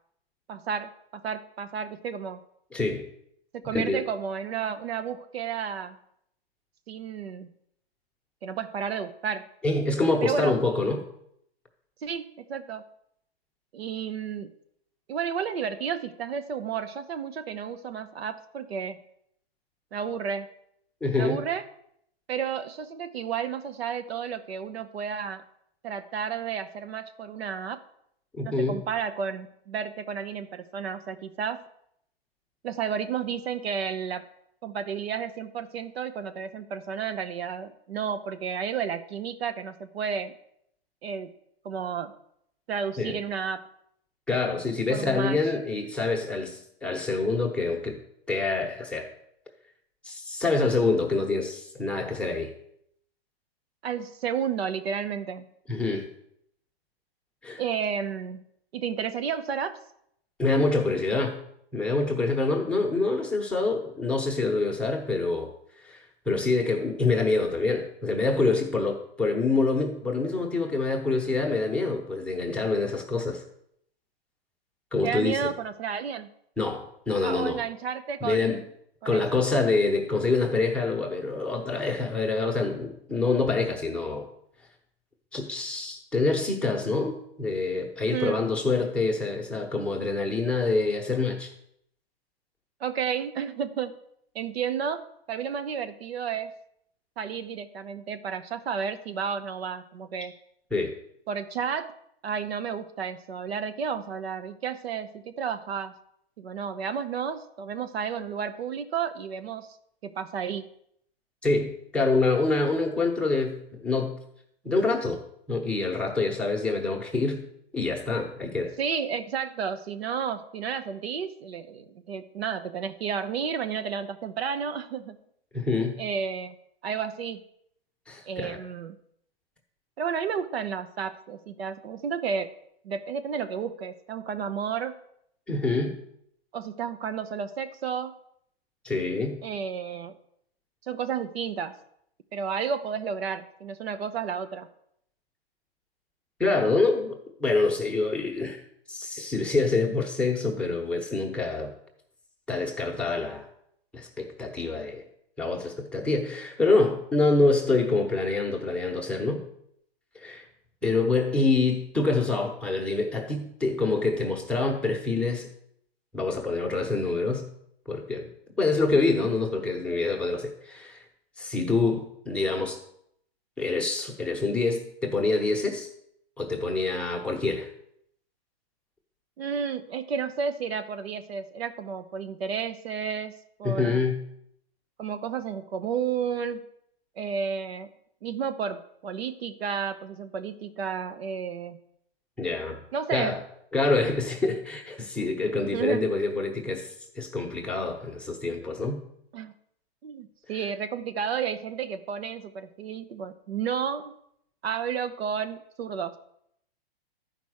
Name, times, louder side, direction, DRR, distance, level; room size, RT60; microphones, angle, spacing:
voice 1, 0.5-2.4 3.5-6.0 6.9-7.5 8.4-9.5 10.2-10.6 12.0-12.8 13.7-14.5 15.1-19.0 19.9-20.5 21.2-21.6 22.3-25.4 25.8-27.8 28.4-31.6 32.6-34.3 34.6-40.3 41.0-41.3 41.6-42.1 42.7-43.7 44.9-45.4 53.8-55.5 57.6-58.4 58.7-59.8 75.0-76.3 77.2-78.6 79.0-79.4 88.1-88.4 92.8-94.0 94.3-96.5 97.2-100.3 101.3-101.9 102.2-105.9 106.4-109.8 110.0-110.7 118.8-125.2 126.0-126.5 126.8-127.4 128.3-129.0 130.0-132.5 132.8-135.0 136.5-138.2 139.4-140.1 140.9-141.8 142.3-144.7 179.4-184.0 185.0-186.7 187.2-187.9 188.2-191.8 192.9-193.4 195.7-196.1 199.3-199.5 200.0-204.1 204.6-206.2, right 7 dB, 75° right, 10 dB, 0.9 m, -32 dB
voice 2, 2.7-3.1 3.7-4.0 9.6-11.0 21.0-21.4 28.3-28.8 43.0-43.2 44.3-48.0 48.3-49.1 50.0-52.5 55.7-56.1 57.4-57.6 60.4-61.4 61.7-65.5 65.8-73.4 74.9-75.4 76.6-77.6 78.2-78.6 79.0-84.3 85.3-91.5 100.7-100.9 111.4-114.2 114.6-115.2 115.5-117.5 117.7-118.8 125.5-126.0 128.1-128.6 135.5-136.0 138.8-139.4 146.4-148.6 148.9-151.7 152.5-153.4 153.9-155.0 155.4-159.4 160.1-160.4 160.8-165.5 166.1-167.5 167.9-168.3 168.6-171.0 171.4-172.8 173.6-175.9 176.4-177.7 183.6-184.2 192.4-192.8 193.1-193.4 193.7-199.0, left 3 dB, 5° left, -1 dB, 1.0 m, -26 dB
11.5 x 5.1 x 6.4 m, 0.72 s
hypercardioid pair, 145°, 31 cm